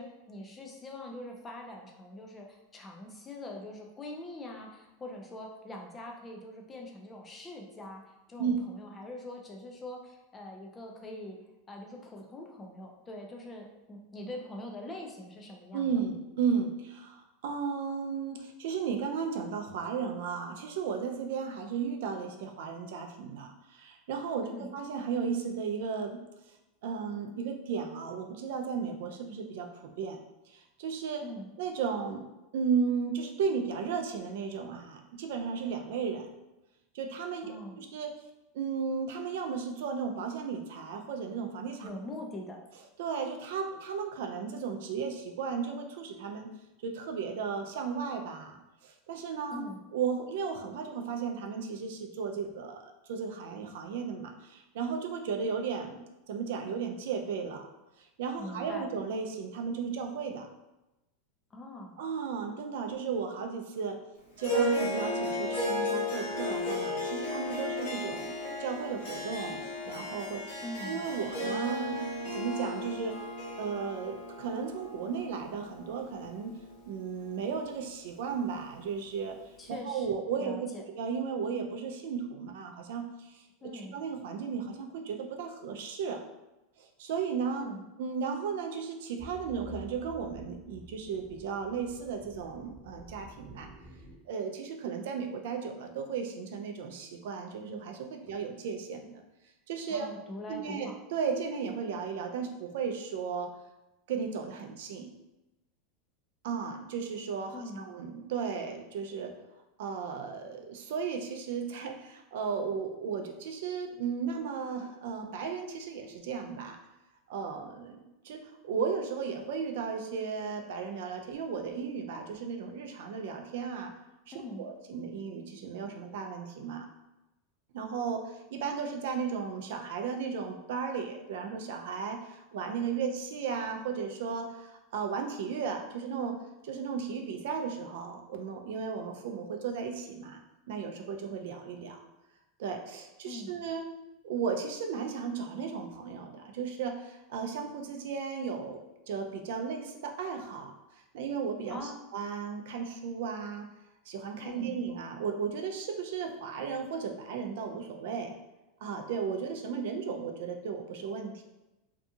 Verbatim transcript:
你是希望就是发展成就是长期的就是闺蜜呀，或者说两家可以就是变成这种世家这种朋友，还是说只是说呃一个可以呃就是普通朋友？对，就是你对朋友的类型是什么样的？嗯嗯嗯，其实你刚刚讲到华人啊，其实我在这边还是遇到了一些华人家庭的，然后我就会发嗯现很有意思的一个，嗯，一个点啊，我不知道在美国是不是比较普遍，就是嗯那种，嗯，就是对你比较热情的那种啊，基本上是两类人，就他们也就嗯，是，嗯，他们要么是做那种保险理财或者那种房地产。有目的的。对，就他他们可能这种职业习惯就会促使他们就特别的向外吧。但是呢，嗯我因为我很快就会发现他们其实是做这个做这个行业行业的嘛，然后就会觉得有点怎么讲，有点戒备了。然后还有一明白。种类型，他们就是教会的。啊。嗯，真的，就是我好几次接到那种邀请说去他们家做客啊干嘛，其实他们都是那种教会的活动，然后会因嗯为我呢，怎么讲，就是呃，可能从国内来的很多可能嗯没有这个习惯吧，就是然确实后我我也了解。会觉得，因为我也不是信徒嘛，好像呃去到嗯那个环境里好像会觉得不太合适。所以呢，嗯嗯，然后呢，就是其他的那种可能就跟我们以就是比较类似的这种，呃，家庭吧，呃，其实可能在美国待久了都会形成那种习惯，就是还是会比较有界限的。就是哦，独见来独往。面对，见面也会聊一聊，但是不会说跟你走得很近。啊，就是说好嗯像对，就是呃，所以其实在呃，我我就其实嗯，那么呃，白人其实也是这样吧。呃，就我有时候也会遇到一些白人聊聊天，因为我的英语吧，就是那种日常的聊天啊，生活嗯型的英语其实没有什么大问题嘛。然后一般都是在那种小孩的那种班儿里，比方说小孩玩那个乐器呀，或者说，呃，玩体育，就是那种就是那种体育比赛的时候，我们因为我们父母会坐在一起嘛，那有时候就会聊一聊。对，就是嗯我其实蛮想找那种朋友的，就是呃，相互之间有着比较类似的爱好。那因为我比较喜啊。欢看书啊，喜欢看电嗯影啊，我我觉得是不是华人或者白人倒无所谓。啊，对，我觉得什么人种，我觉得对我不是问题。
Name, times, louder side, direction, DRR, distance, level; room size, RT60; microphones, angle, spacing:
voice 1, 0.0-11.4 11.7-15.9 24.4-24.7 31.2-31.5 37.4-37.8 41.8-42.6 49.5-49.8 58.4-58.9 61.5-62.0 70.6-71.0 79.6-80.8 83.6-83.9 87.6-87.9 99.9-101.0 107.5-107.9 124.3-124.7 143.3-143.5 151.7-152.0 154.4-154.7, left 1 dB, 15° left, 1 dB, 0.3 m, -43 dB
voice 2, 15.7-26.2 26.8-30.2 30.5-31.2 31.6-32.2 32.5-36.3 36.9-38.1 38.5-41.9 43.0-46.5 46.8-48.6 48.8-49.7 49.9-56.0 56.3-57.7 58.0-60.5 62.0-64.0 64.4-68.3 68.6-70.4 70.8-72.0 72.3-73.1 73.6-76.5 76.9-79.4 79.7-80.5 80.9-83.4 83.9-86.2 86.8-87.7 88.0-93.7 94.3-99.2 99.7-100.1 100.5-103.5 104.1-105.1 106.4-109.3 109.8-116.8 117.3-123.9 124.3-126.9 127.7-136.4 136.6-140.4 140.7-142.0 142.6-143.9 144.2-148.8 149.1-153.7 154.1-158.3 158.8-161.4, right 6 dB, 65° right, 4 dB, 0.3 m, -35 dB
Harp, 64.4-76.9, left 1 dB, 65° left, 0.9 m, -34 dB
sound 1, 89.2-94.1, left 1 dB, 35° left, 0.8 m, -50 dB
2.7 x 2.3 x 2.6 m, 0.97 s
supercardioid pair, 165°, 0 cm